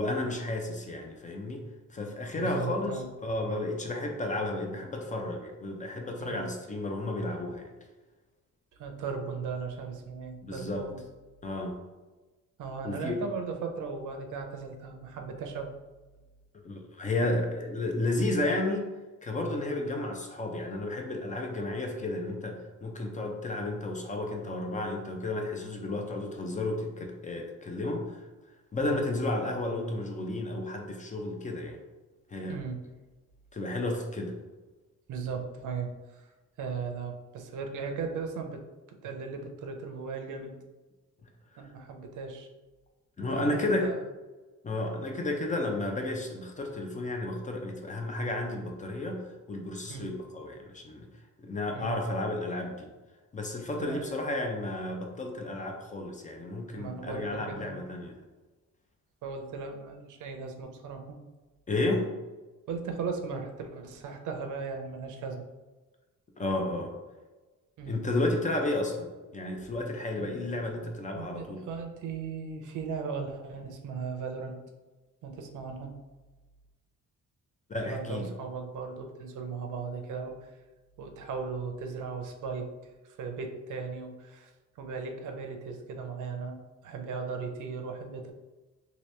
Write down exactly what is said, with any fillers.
انا مش حاسس يعني، فاهمني؟ ففي اخرها بالظبط خالص اه. اه ما بقتش بحب العبها، بقيت بحب اتفرج يعني، بحب اتفرج على ستريمر وهم بيلعبوها يعني. تربون ده ولا مش عارف اسمه ايه تربون. بالظبط. اه. اه انا لعبتها وفي برضه فترة وبعد كده اعتزلتها ما حبيتهاش أوي. هي ل- لذيذة يعني، كبرضه ان هي بتجمع الصحاب يعني. انا بحب الالعاب الجماعية في كده، ان انت ممكن تقعد تلعب انت واصحابك، انت واربعة انت وكده، ما تحسوش بالوقت، تقعدوا تهزروا وتتكلموا، بدل ما تنزلوا على القهوة لو انتم مشغولين او حد في شغل كده يعني. هي امم. بتبقى حلوة في كده. بالظبط ايوه. آه لا بس غير كده هي كانت اصلا بت... بتقلل لي بطارية الموبايل جامد. انا ما حبيتهاش. هو انا فعشان كده كده اه انا كده كده لما باجي أش- بختار تليفون يعني، بختار بتبقى اهم حاجه عندي البطاريه والبروسيسور امم. يبقى قوي يعني، عشان إن أنا اعرف امم. العب الالعاب دي. بس الفتره دي ايوه بصراحه يعني ما بطلت الالعاب خالص يعني، ما ممكن انا ارجع برضه العب كده. لعبه تانية. فقلت لا ملهاش اي لازمة بصراحة. ايه. قلت خلاص ما رحت مسحتها بقى يعني ملهاش لازمة. اه اه. امم. انت دلوقتي بتلعب ايه اصلا يعني في الوقت الحالي بقى؟ ايه اللعبه اللي انت بتلعبها على طول؟ دلوقتي في لعبة اونلاين اسمها فالورانت، ما تسمع عنها؟ لا تبقى انت احكي لي. واصحابك برضه بتنزلوا مع بعض كده و- وتحاولوا تزرعوا سبايك في بيت تاني و- وبيبقى ليك ابيليتيز كده معينة. واحد بيقدر يطير، واحد بيقدر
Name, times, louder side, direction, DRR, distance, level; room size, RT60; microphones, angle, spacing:
voice 1, 0.0-2.9 3.2-7.7 10.4-10.9 11.4-11.8 12.8-13.2 16.6-18.9 19.2-28.2 28.7-31.8 32.3-32.6 33.5-34.3 43.2-43.9 44.6-51.1 51.4-52.9 53.3-58.1 61.7-62.1 66.4-66.9 67.9-71.7 77.7-78.3, left 2 dB, 25° left, 2 dB, 0.4 m, -32 dB
voice 2, 2.4-3.1 6.2-6.5 8.8-11.0 12.6-15.7 28.8-29.0 32.5-32.8 35.1-36.3 36.6-38.6 38.9-40.6 41.6-42.5 43.3-44.0 49.9-50.1 51.7-52.0 53.7-54.2 56.8-57.8 59.2-61.2 62.7-65.4 67.8-68.0 70.2-70.9 71.1-74.6 75.2-76.0 77.8-80.5 81.0-82.7 83.0-88.3, right 5 dB, 75° right, 4 dB, 0.6 m, -37 dB
2.9 x 2.7 x 3.1 m, 1.2 s
cardioid pair, 125°, 31 cm